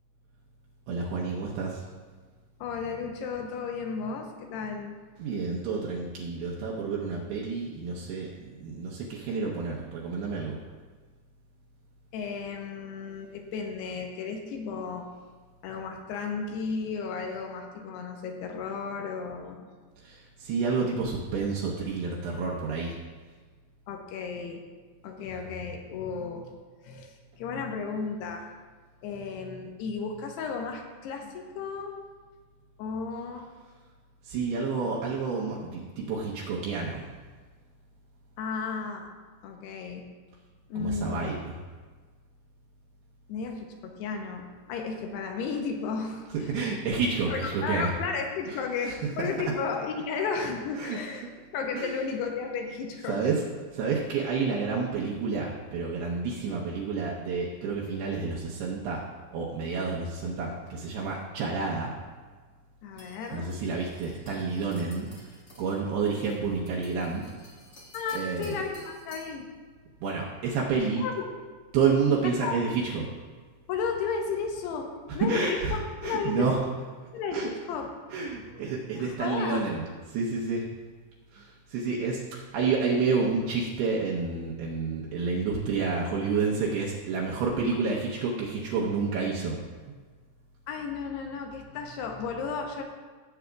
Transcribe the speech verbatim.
Hola Juani, ¿cómo estás? Hola Lucho, ¿todo bien vos? ¿Qué tal? Bien, todo tranquilo. Estaba por ver una peli y no sé, no sé qué género poner. Recomendame algo. Em, depende, ¿querés tipo algo más tranqui o algo más tipo, no sé, terror o... Sí, algo tipo suspenso, thriller, terror por ahí. Ok, ok, ok. Uh, qué buena pregunta. Em, ¿y buscas algo más clásico o... Sí, algo, algo ma- ti- tipo Hitchcockiano, Ah, ok. como esa Mm, vibe. medio Hitchcockiano. Ay, es que para mí, tipo... Es Hitchcock, Porque claro, Hitchcockiano. claro, es Hitchcock, que fue tipo, y algo, Hitchcock es el único que hace Hitchcock. ¿Sabes? ¿Sabes que hay una gran película, pero grandísima película de creo que finales de los sesenta o mediados de los sesenta que se llama Charada? A No sé ver. si la viste, Stanley Donen, con Audrey Hepburn y Cary Grant. Ah, sí, la vi, Eh, la vi. bueno, esa peli, todo el mundo piensa que es de Hitchcock. Boludo, te iba a decir eso. No es de Hitchcock, no la vi, pero No, no era de Hitchcock. es, es de Stanley Ah, Donen. Sí, sí, sí. Sí, sí, es, hay, hay medio un chiste en, en- en la industria hollywoodense que es la mejor película de Hitchcock que Hitchcock nunca hizo. ay, no, no, no, que está yo. Boludo, yo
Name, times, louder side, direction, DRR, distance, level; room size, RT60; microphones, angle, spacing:
voice 1, 0.9-1.8 5.2-10.6 20.0-22.9 34.2-37.0 40.8-41.6 46.3-47.9 48.5-48.6 49.2-49.3 50.8-51.0 51.7-52.0 53.1-53.4 53.7-59.0 59.3-61.9 63.3-67.2 68.1-68.6 70.0-71.0 71.7-73.1 75.2-75.8 76.0-76.6 77.3-77.5 78.1-80.7 81.3-89.6, right 4 dB, 75° right, -4 dB, 2.8 m, -29 dB
voice 2, 2.6-5.0 12.1-15.1 15.6-19.8 23.9-24.6 25.0-26.5 26.8-28.5 29.0-32.0 32.8-33.5 34.8-35.0 38.4-39.1 39.4-40.0 40.7-41.3 43.3-46.6 47.3-51.2 51.5-53.3 62.8-63.5 67.9-69.5 71.0-71.3 72.2-72.6 73.7-76.5 77.1-77.9 78.4-78.7 79.0-79.7 90.7-92.8, left 5 dB, 80° left, 3 dB, 2.6 m, -34 dB
sound 1, 63.0-69.4, left 1 dB, 50° left, 1.1 m, -53 dB
17.0 x 8.1 x 2.3 m, 1.4 s
omnidirectional pair, 5.1 m